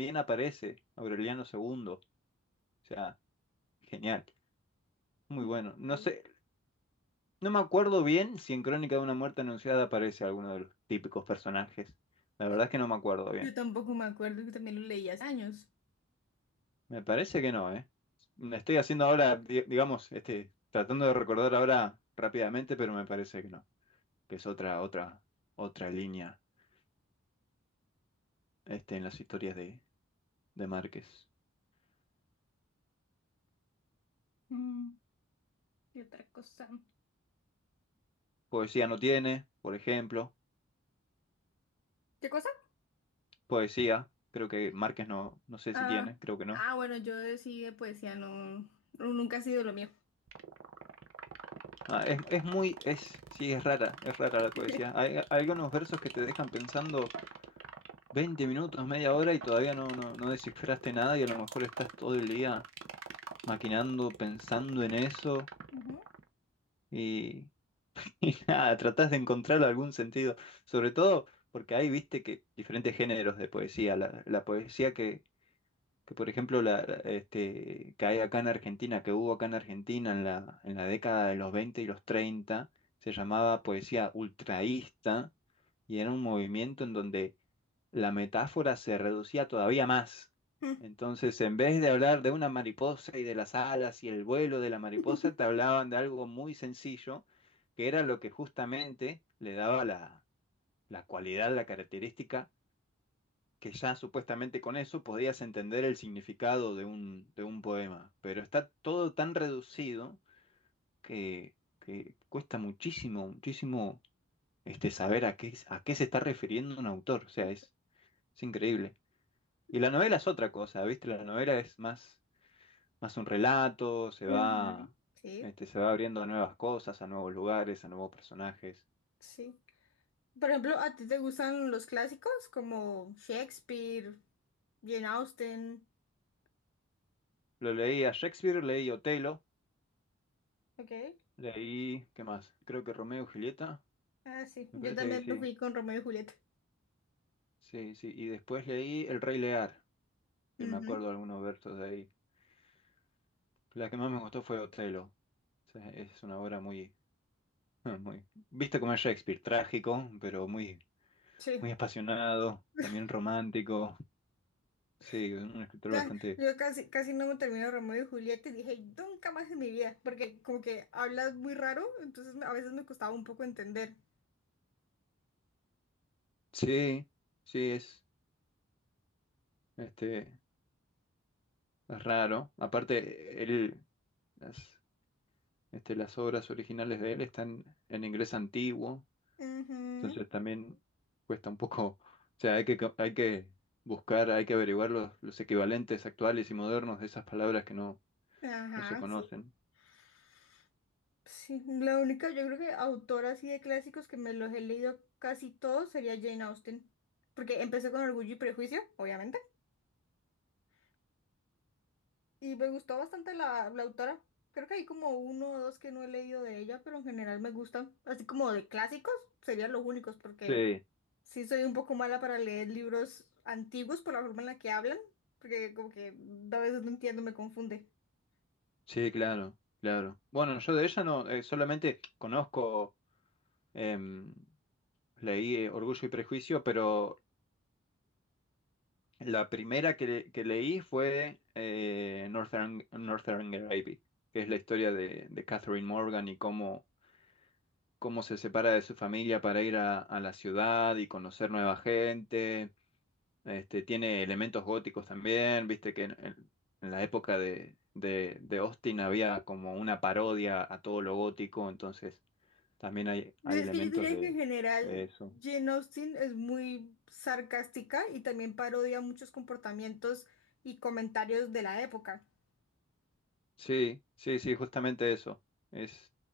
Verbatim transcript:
¿quién aparece? Aureliano segundo. O sea, genial. Muy bueno. No sé, no me acuerdo bien si en Crónica de una muerte anunciada aparece alguno de los típicos personajes. La verdad es que no me acuerdo Yo bien. tampoco me acuerdo que también lo leí hace años. Me parece que no, ¿eh? Me estoy haciendo ahora, di- digamos, este, tratando de recordar ahora rápidamente, pero me parece que no. Que es otra, otra, otra línea, este, en las historias de, de Márquez. Mm, ¿qué otra cosa? Poesía no tiene, por ejemplo. ¿Qué cosa? Poesía, creo que Márquez no, no sé si Ah, tiene, creo que no. ah, bueno, yo sí de poesía no, no- nunca ha sido lo mío. Ah, es, es muy, es, sí, es rara, es rara la poesía. Hay, hay algunos versos que te dejan pensando veinte minutos, media hora y todavía no, no, no descifraste nada y a lo mejor estás todo el día maquinando, pensando en eso Ujú. y, y nada, tratás de encontrar algún sentido. Sobre todo porque hay, viste, que diferentes géneros de poesía. La, la poesía que, que por ejemplo, la, la- este, que hay acá en Argentina, que hubo acá en Argentina en la, en la década de los veinte y los treinta, se llamaba poesía ultraísta y era un movimiento en donde la metáfora se reducía todavía más. Mm. Entonces, en vez de hablar de una mariposa y de las alas y el vuelo de la mariposa, te hablaban de algo muy sencillo, que era lo que justamente le daba la, la cualidad, la característica que ya supuestamente con eso podías entender el significado de un, de un poema, pero está todo tan reducido que, que cuesta muchísimo, muchísimo este, saber a qué, a qué se está refiriendo un autor, o sea, es, es increíble. Y la novela es otra cosa, ¿viste? La novela es más, más un relato, se Ujú. va, Sí, este, se va abriendo a nuevas cosas, a nuevos lugares, a nuevos personajes. sí. Por ejemplo, ¿a ti te gustan los clásicos como Shakespeare, Jane Austen? Lo leí a Shakespeare, leí Otelo, Ok. leí, ¿qué más? Creo que Romeo y Julieta, Ah, sí. me Yo parece que también me sí. fui con Romeo y Julieta. Sí, sí, y después leí El Rey Lear, que me Ujú. acuerdo algunos versos de ahí. La que más me gustó fue Otelo. O sea, es una obra muy, muy, viste como es Shakespeare, trágico, pero muy, Sí. muy apasionado, también romántico. Sí, un escritor Ya, bastante. yo casi, casi no me termino Romeo y Julieta y dije, nunca más en mi vida, porque como que hablas muy raro, entonces me- a veces me costaba un poco entender. Sí, sí, es, este, es raro. Aparte, él, las, este, las obras originales de él están en inglés antiguo. Ujú. Entonces también cuesta un poco, o sea, hay que, co- hay que buscar, hay que averiguar los, los equivalentes actuales y modernos de esas palabras que no, no se Ajá, sí. conocen. Sí, la única, yo creo que autora así de clásicos que me los he leído casi todos sería Jane Austen. Porque empecé con Orgullo y Prejuicio, obviamente. Y me gustó bastante la, la autora. Creo que hay como uno o dos que no he leído de ella, pero en general me gustan. Así como de clásicos, serían los únicos, porque Sí, sí soy un poco mala para leer libros antiguos por la forma en la que hablan. Porque como que a veces no entiendo, me confunde. sí, claro, claro. Bueno, yo de ella no, eh, solamente conozco, em, leí eh, Orgullo y Prejuicio, pero la primera que, que leí fue eh, Northern, Northanger Abbey, que es la historia de, de Catherine Morgan y cómo cómo se separa de su familia para ir a, a la ciudad y conocer nueva gente. Este, tiene elementos góticos también, viste que en, en- en la época de, de, de Austin había como una parodia a todo lo gótico, entonces también hay, hay Es que yo elementos diría que en de, de general eso. Jane Austen es muy sarcástica y también parodia muchos comportamientos y comentarios de la época. Sí, sí, sí, justamente eso. Es.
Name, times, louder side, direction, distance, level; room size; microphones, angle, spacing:
voice 1, 0.0-2.0 2.9-3.1 3.9-4.2 5.3-6.2 7.4-11.7 12.4-13.5 16.9-17.8 18.4-20.5 20.7-23.6 24.3-25.2 25.6-26.3 28.7-29.8 30.6-31.1 38.5-40.3 43.5-44.0 44.3-46.6 51.9-57.1 58.1-62.6 63.5-65.5 66.9-67.5 68.0-71.2 71.5-75.2 76.2-82.7 83.1-85.3 85.9-87.3 87.9-90.2 90.8-97.2 97.8-100.2 100.9-102.5 103.6-110.2 111.0-111.5 111.9-112.0 112.3-114.0 114.7-117.6 118.4-118.9 119.7-122.1 123.0-124.8 125.4-128.7 137.6-139.4 141.4-142.4 142.7-143.8 144.8-145.4 147.7-149.7 150.6-152.0 153.8-155.1 155.7-156.9 157.8-158.2 158.5-160.8 161.6-162.6 162.8-164.0 165.1-166.3 176.5-177.0 177.5-177.9 179.8-180.2 181.9-183.7 184.4-184.7 185.9-187.6 187.9-189.0 190.0-190.7 191.3-191.9 192.4-193.4 193.9-198.0 198.8-199.5 220.5-220.8 228.9-229.5 229.8-231.9 232.2-232.9 233.7-234.3 235.2-237.1 239.2-244.0 244.3-246.8 248.0-252.7 253.5-256.3 256.8-262.1 262.8-264.3 264.8-265.3 273.6-275.3 275.7-276.0, left 3 dB, 25° left, 0.5 m, -33 dB
voice 2, 13.4-15.6 34.5-35.0 35.9-36.8 42.2-42.6 45.7-46.1 46.5-48.7 49.0-49.9 54.7-54.8 65.7-66.1 90.6-90.8 95.0-95.3 124.3-124.9 125.2-125.5 129.2-129.6 130.4-134.2 134.8-135.8 140.8-141.2 144.3-146.4 150.6-151.0 161.4-161.7 162.8-163.0 165.0-165.2 165.9-173.9 189.4-190.2 198.4-199.3 199.8-200.6 201.3-206.9 207.4-209.5 212.4-214.2 214.6-220.6 221.3-225.1 225.4-227.9 263.4-270.2 270.6-272.2, left 7 dB, 80° left, 0.4 m, -37 dB
sound 1, 50.3-66.2, right 6 dB, 85° right, 0.5 m, -45 dB
5.4 x 2.5 x 2.3 m
head